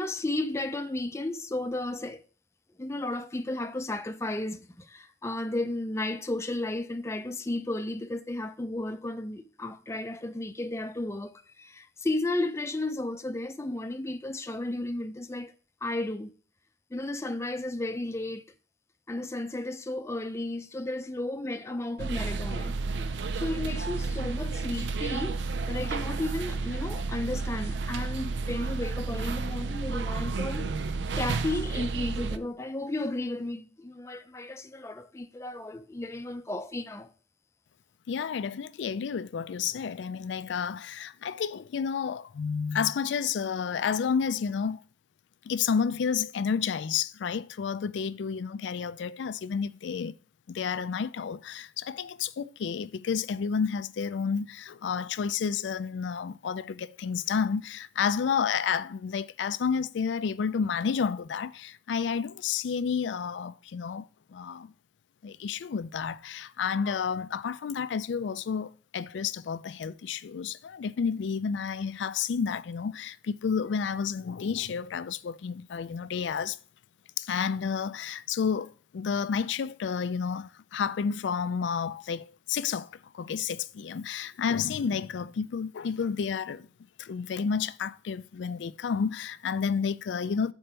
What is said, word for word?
know, sleep debt on weekends. So the se- you know, a lot of people have to sacrifice uh, their night social life and try to sleep early because they have to work on the we- after right after the weekend they have to work. Seasonal depression is also there. Some morning people struggle during winters like I do. You know, the sunrise is very late and the sunset is so early, so there is low me- amount of melatonin. So it makes me so much sleepy that I cannot even, you know, understand. And when you wake up early in the morning, you rely on caffeine increases a lot. I hope you agree with me. You might, might have seen a lot of people are all living on coffee now. Yeah, I definitely agree with what you said. I mean, like, uh, I think, you know, as much as, uh, as long as, you know, if someone feels energized, right, throughout the day to, you know, carry out their tasks, even if they, they are a night owl. So I think it's okay because everyone has their own uh, choices in um, order to get things done. As long, uh, like, as long as they are able to manage onto that, I, I don't see any, uh, you know, uh, issue with that. And um, apart from that, as you also addressed about the health issues, uh, definitely even I have seen that, you know, people, when I was in day shift, I was working uh, you know, day hours. And uh, so the night shift, uh, you know, happened from uh, like six o'clock, okay, six p.m. I have seen like uh, people people they are very much active when they come. And then like uh, you know,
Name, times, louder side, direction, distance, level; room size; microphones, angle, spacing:
voice 1, 0.0-2.2 2.8-15.5 15.8-16.3 16.9-18.4 19.1-22.8 23.3-25.4 25.7-30.7 31.1-37.1, left 2 dB, 15° left, 0.5 m, -33 dB
sound 1, 22.0-32.4, right 3 dB, 75° right, 0.4 m, -31 dB
voice 2, 38.1-44.8 45.5-50.2 50.5-64.7 65.2-76.6 77.2-86.7 87.0-90.5, left 6 dB, 85° left, 0.4 m, -30 dB
6.8 x 4.5 x 4.4 m
head